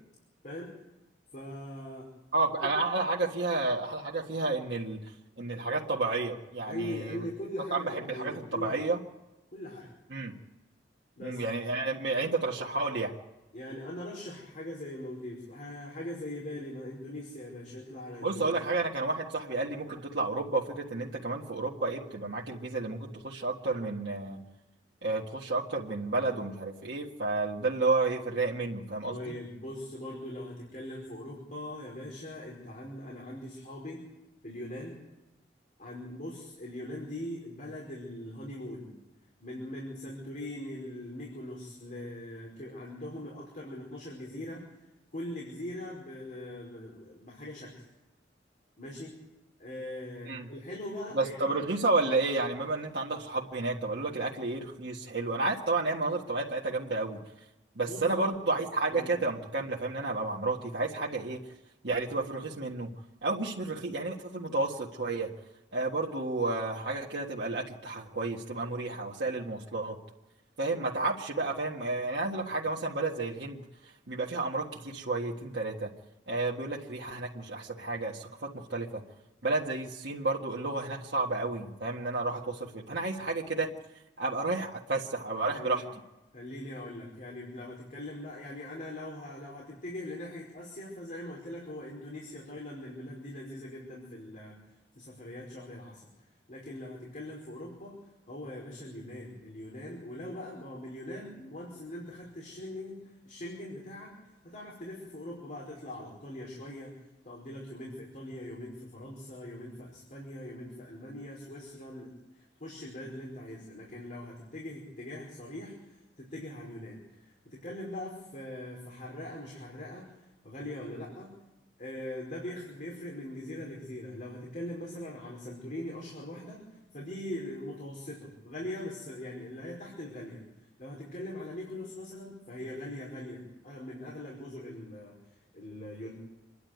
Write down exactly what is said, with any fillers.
فاهم؟ ف اه انا احلى حاجه فيها احلى حاجه فيها ان ال... ان الحاجات طبيعيه هي يعني. هي كل طبعا حاجه بحب الحاجات طبيعيه فيها، الطبيعيه. كل حاجه. امم أمم، بس يعني يعني يعني انت ترشحها لي يعني. يعني انا ارشح حاجه زي المالديف، ح- حاجه زي بالي، ما اندونيسيا يا باشا، اطلع على بص اقول لك اندونيسيا. حاجه، انا كان واحد صاحبي قال لي ممكن تطلع اوروبا، وفكره ان انت كمان في اوروبا ايه بتبقى معاك الفيزا اللي ممكن تخش اكتر من آه، تخش اكتر من بلد ومش عارف ايه، فده اللي هو ايه في الرايق منه، فاهم قصدي؟ طيب بص، برضو لو هتتكلم في اوروبا يا باشا، انت عن انا عندي صحابي في اليونان. عن بص، اليونان دي بلد الهانيمون. من من سانتوريني الميكونوس ل... ك- عندهم اكتر من اتناشر جزيره، كل جزيره ب... ب... بحاجه شكل. ماشي. آه مم. الحلو بقى بس طب رخيصه ولا ايه يعني؟ بما ان انت عندك صحاب هناك، طب قالوا لك الاكل ايه رخيص حلو؟ انا عارف طبعا هي المناظر الطبيعيه بتاعتها جامده قوي، بس انا بص. برضو عايز حاجه كده تبقى متكامله، فاهم ان انا هبقى مع مراتي، فعايز حاجه ايه يعني تبقى في الرخيص منه، او مش في الرخيص يعني تبقى في المتوسط شويه. آه برضو آه حاجه كده تبقى الاكل بتاعها كويس، تبقى مريحه، وسائل المواصلات فاهم، ما تعبش بقى فاهم. آه، يعني عايز اقول لك حاجه، مثلا بلد زي الهند بيبقى فيها امراض كتير شويتين ثلاثه. آه بيقول لك الريحه هناك مش احسن حاجه، الثقافات مختلفه. بلد زي الصين برضو اللغه هناك صعبه قوي، فاهم ان انا اروح اتواصل فيه، فانا عايز حاجه كده ابقى رايح اتفسح، ابقى رايح براحتي. خليني اقول لك، يعني لو هتتكلم بقى، يعني انا لو ه... لو هتتجه لناحيه اسيا، فزي ما قلت لك هو اندونيسيا، تايلاند، البلاد دي لذيذه جدا في ال... في سفريات شهر العسل. لكن لو هتتكلم في اوروبا، هو يا باشا اليونان. اليونان، ولو بقى ما هو من اليونان، وانس ان انت خدت الشنجن الشنجن بتاعك، هتعرف تلف في اوروبا بقى، تطلع على ايطاليا شويه، تقضي لك يومين في ايطاليا، يومين في فرنسا، يومين في اسبانيا، يومين في المانيا، سويسرا. تخش البلد اللي انت عايزها. لكن لو هتتجه اتجاه صريح، تتجه على اليونان. بتتكلم بقى في في حراقه مش حراقه، غاليه ولا لا. آه، ده بيخ- بيفرق من جزيره لجزيره. لو هتتكلم مثلا عن سانتوريني اشهر واحده، فدي متوسطه غاليه، بس يعني اللي هي تحت الغاليه. لو هتتكلم على ميكونوس مثلا، فهي غاليه غاليه، آه، من اغلى جزر ال- اليونان.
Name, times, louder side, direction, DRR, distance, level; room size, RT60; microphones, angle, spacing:
voice 1, 1.3-2.1 2.6-2.7 6.7-8.8 9.5-9.9 11.1-11.4 13.5-18.5 29.1-34.0 34.4-35.0 35.8-39.0 39.4-44.6 45.1-47.8 48.8-49.2 49.6-51.5 57.8-58.3 58.9-59.1 85.4-85.8 86.3-94.6 94.9-96.1 96.5-98.0 98.3-104.2 104.4-106.9 107.2-121.3 121.8-126.6 126.9-130.4 130.8-135.2 135.5-136.1, left 1 dB, 45° left, -3 dB, 5.1 m, -41 dB
voice 2, 2.3-5.0 5.4-7.2 7.7-9.0 10.1-10.3 11.2-13.1 18.2-24.4 25.0-29.3 50.3-50.5 51.1-57.2 57.7-61.4 61.8-62.9 63.2-65.3 65.7-70.0 70.6-73.6 74.1-75.9 76.3-79.0 79.4-83.7 84.2-85.8, right 3 dB, 70° right, -3 dB, 1.8 m, -31 dB
26.5 x 11.5 x 9.3 m, 1.0 s
head